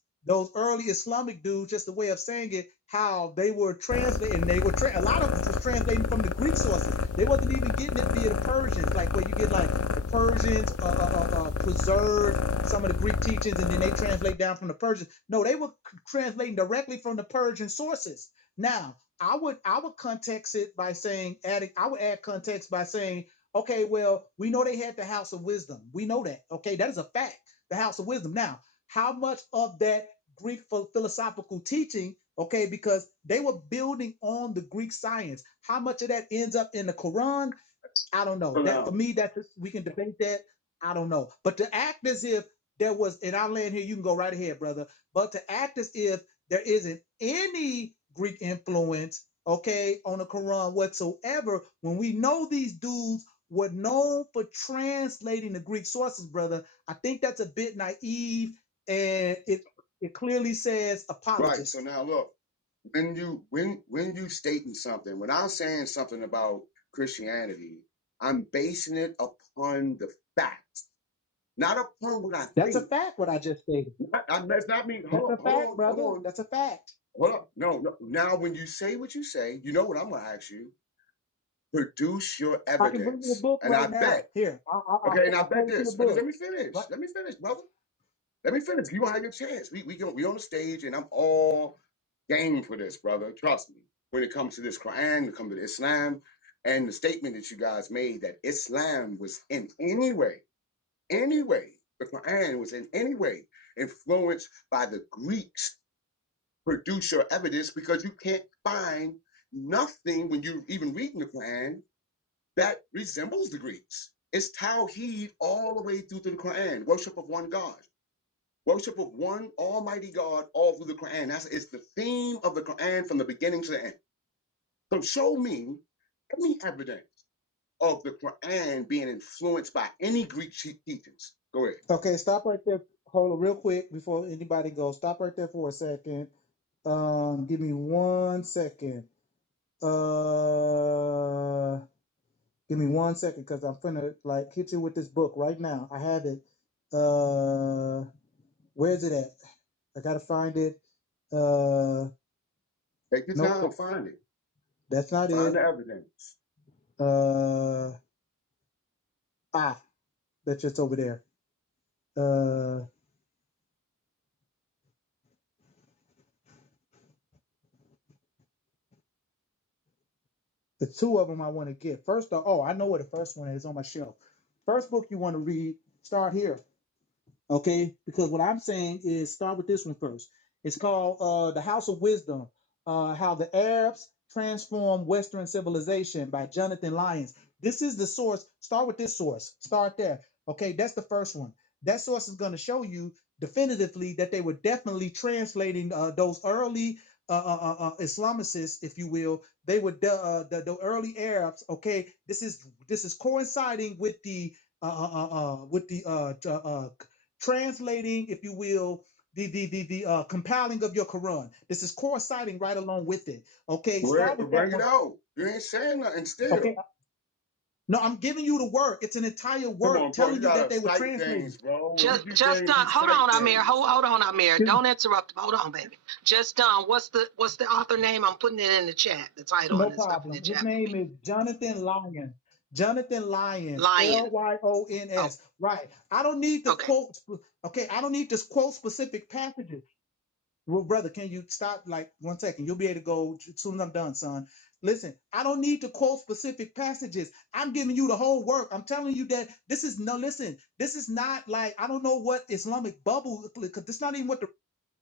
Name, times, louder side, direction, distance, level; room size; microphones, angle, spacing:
voice 1, 0.3-9.8 10.1-15.7 16.1-18.3 18.6-18.9 19.2-23.2 23.5-27.4 27.7-28.6 28.9-37.6 38.1-40.4 40.8-42.4 42.8-46.2 46.5-47.9 48.2-49.2 49.5-53.2 53.5-58.5 58.9-59.6 60.0-61.7 72.6-73.9 75.1-76.8 82.8-86.2 86.7-86.9 131.9-132.8 133.1-136.3 136.8-139.0 139.8-141.9 142.7-146.4 146.9-148.1 148.8-149.5 150.0-150.7 151.3-152.1 153.3-153.5 154.9-155.5 157.0-158.0 159.5-159.8 160.5-161.2 162.2-162.9 170.8-174.1 174.7-175.8 176.1-176.6 177.5-180.3 180.6-182.5 182.9-188.4 188.7-190.2 190.5-191.5 191.8-193.1 193.4-199.4 199.7-204.5 204.8-206.9 207.4-209.0 209.4-214.8 216.5-216.7 217.9-221.5 224.6-224.8 229.7-232.3 232.7-239.8 240.7-254.5, left 4 dB, 30° left, 0.4 m, -29 dB
sound 1, 3.9-14.3, left 4 dB, 75° left, 0.6 m, -28 dB
voice 2, 38.5-38.9 61.4-62.3 62.9-66.6 66.9-67.8 68.2-69.3 69.6-70.1 70.4-70.6 71.6-72.8 74.1-76.2 77.1-80.7 81.7-83.1 83.6-84.2 85.0-87.6 88.4-91.7 92.3-93.6 94.1-96.2 96.6-100.4 101.1-101.7 102.1-103.4 103.8-105.7 106.7-109.1 109.5-111.8 112.6-114.1 114.3-117.8 118.7-121.6 122.0-123.9 124.9-125.8 126.4-127.0 127.8-131.7 153.1-154.1 155.3-156.0 214.0-216.7 219.8-223.7, left 3 dB, 45° left, 1.4 m, -29 dB
voice 3, 222.0-230.0 230.4-230.6 233.8-234.2 235.2-235.3 236.7-236.9, right 10 dB, 80° right, 0.4 m, -24 dB
7.2 x 6.9 x 2.2 m
head